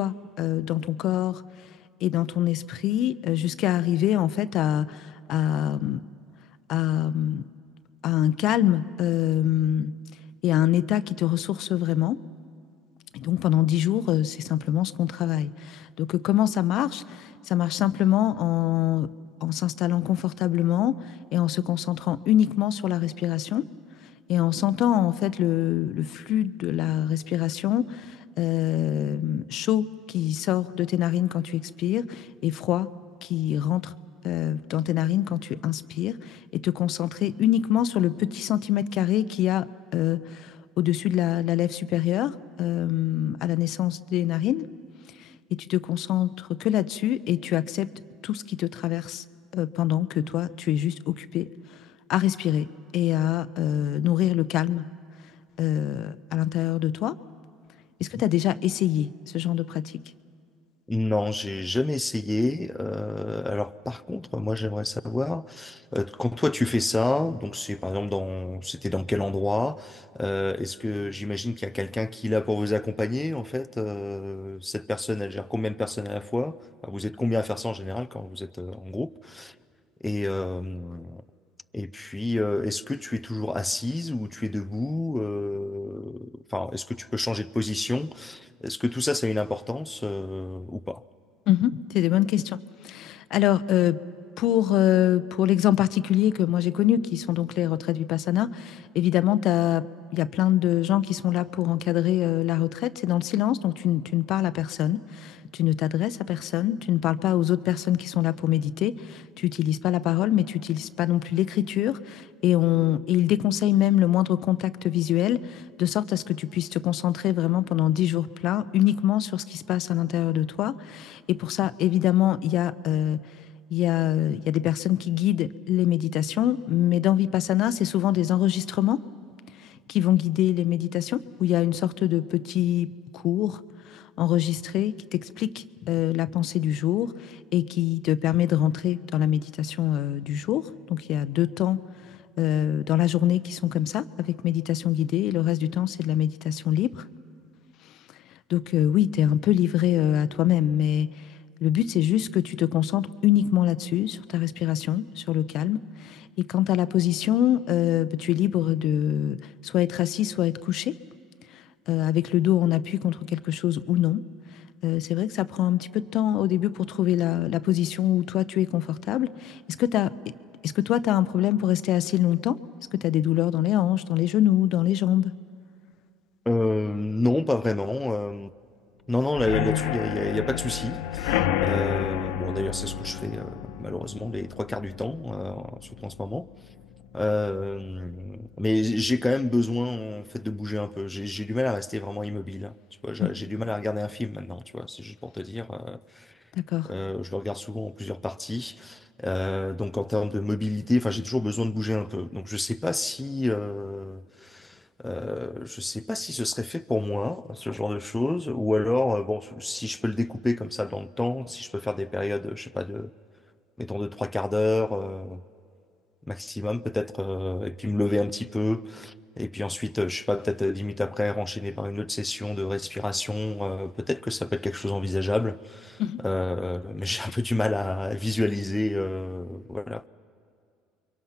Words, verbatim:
euh, dans ton corps et dans ton esprit, euh, jusqu'à arriver en fait à, à, à, à un calme euh, et à un état qui te ressource vraiment. Et donc pendant dix jours, euh, c'est simplement ce qu'on travaille. Donc euh, comment ça marche? Ça marche simplement en, en s'installant confortablement et en se concentrant uniquement sur la respiration et en sentant en fait le, le flux de la respiration euh, chaud qui sort de tes narines quand tu expires et froid qui rentre euh, dans tes narines quand tu inspires, et te concentrer uniquement sur le petit centimètre carré qu'il y a euh, au-dessus de la, la lèvre supérieure euh, à la naissance des narines. Et tu te concentres que là-dessus et tu acceptes tout ce qui te traverse euh, pendant que toi, tu es juste occupé à respirer et à euh, nourrir le calme euh, à l'intérieur de toi. Est-ce que tu as déjà essayé ce genre de pratique? Non, j'ai jamais essayé. Euh, alors par contre, moi j'aimerais savoir, euh, quand toi tu fais ça, donc c'est par exemple dans, c'était dans quel endroit? Euh, est-ce que j'imagine qu'il y a quelqu'un qui est là pour vous accompagner en fait? Euh, cette personne, elle gère combien de personnes à la fois? Enfin, vous êtes combien à faire ça en général quand vous êtes euh, en groupe? Et, euh, et puis, euh, est-ce que tu es toujours assise ou tu es debout? Euh, Enfin, est-ce que tu peux changer de position? Est-ce que tout ça, ça a une importance euh, ou pas? Mhm, c'est des bonnes questions. Alors, euh, pour, euh, pour l'exemple particulier que moi j'ai connu, qui sont donc les retraites Vipassana, évidemment, il y a plein de gens qui sont là pour encadrer euh, la retraite. C'est dans le silence, donc tu, tu ne parles à personne, tu ne t'adresses à personne, tu ne parles pas aux autres personnes qui sont là pour méditer, tu n'utilises pas la parole, mais tu n'utilises pas non plus l'écriture. Et, on, et il déconseille même le moindre contact visuel, de sorte à ce que tu puisses te concentrer vraiment pendant dix jours pleins, uniquement sur ce qui se passe à l'intérieur de toi. Et pour ça, évidemment, il y a, euh, il y a, il y a des personnes qui guident les méditations, mais dans Vipassana, c'est souvent des enregistrements qui vont guider les méditations, où il y a une sorte de petit cours enregistré qui t'explique euh, la pensée du jour et qui te permet de rentrer dans la méditation euh, du jour. Donc il y a deux temps euh, dans la journée qui sont comme ça, avec méditation guidée, et le reste du temps, c'est de la méditation libre. Donc euh, oui, tu es un peu livré euh, à toi-même, mais le but, c'est juste que tu te concentres uniquement là-dessus, sur ta respiration, sur le calme. Et quant à la position, euh, tu es libre de soit être assis, soit être couché, euh, avec le dos en appui contre quelque chose ou non. Euh, c'est vrai que ça prend un petit peu de temps au début pour trouver la, la position où toi, tu es confortable. Est-ce que, t'as, est-ce que toi, tu as un problème pour rester assis longtemps? Est-ce que tu as des douleurs dans les hanches, dans les genoux, dans les jambes? Euh, non, pas vraiment. Euh, non, non, là- là-dessus, il n'y a, y a- y a pas de souci. Euh, bon, d'ailleurs, c'est ce que je fais euh, malheureusement les trois quarts du temps, euh, surtout en ce moment. Euh, mais j'ai quand même besoin en fait de bouger un peu. J'ai j'ai du mal à rester vraiment immobile, hein. Tu vois, j'ai j'ai du mal à regarder un film maintenant. Tu vois, c'est juste pour te dire. euh, D'accord. euh, je le regarde souvent en plusieurs parties. Euh, donc en termes de mobilité, enfin, j'ai toujours besoin de bouger un peu. Donc je sais pas si euh, euh, je sais pas si ce serait fait pour moi, ce genre de choses, ou alors, euh, bon, si je peux le découper comme ça dans le temps, si je peux faire des périodes, je sais pas, de, mettons, de trois quarts d'heure, euh, maximum, peut-être, euh, et puis me lever un petit peu, et puis ensuite, euh, je sais pas, peut-être euh, dix minutes après, enchaîner par une autre session de respiration, euh, peut-être que ça peut être quelque chose envisageable, Mhm. euh, mais j'ai un peu du mal à visualiser, euh, voilà.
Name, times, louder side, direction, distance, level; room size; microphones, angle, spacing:
voice 1, 0.0-1.4 2.0-6.0 6.7-7.4 8.0-9.9 10.4-12.2 13.1-19.1 19.4-21.0 21.3-23.6 24.3-29.9 30.1-32.9 33.2-33.9 34.2-39.7 39.9-44.6 45.5-47.9 48.2-49.2 49.5-51.5 52.1-54.9 55.6-57.1 58.0-59.1 59.3-59.9 91.5-92.6 92.8-94.0 94.4-99.9 100.1-123.2 123.7-129.0 129.9-133.6 133.9-141.8 142.4-147.0 148.5-151.1 151.6-159.4 159.6-160.9 161.9-164.2 164.8-170.1 170.6-172.6 172.9-175.3 193.2-193.3 196.6-196.9 226.0-226.2, left 12 dB, 60° left, 0.7 m, -24 dB
voice 2, 60.9-76.6 76.8-79.5 80.0-81.2 81.7-91.0 176.5-178.5 179.1-186.5 187.1-192.7 193.0-196.3 196.8-213.1 213.8-215.4 216.3-230.1, left 2 dB, 10° left, 0.5 m, -29 dB
sound 1, 179.3-187.0 187.3-187.7 188.0-188.1 188.5-188.6, left 10 dB, 90° left, 0.9 m, -30 dB
30.0 x 23.0 x 5.9 m
supercardioid pair, 100°, 0 cm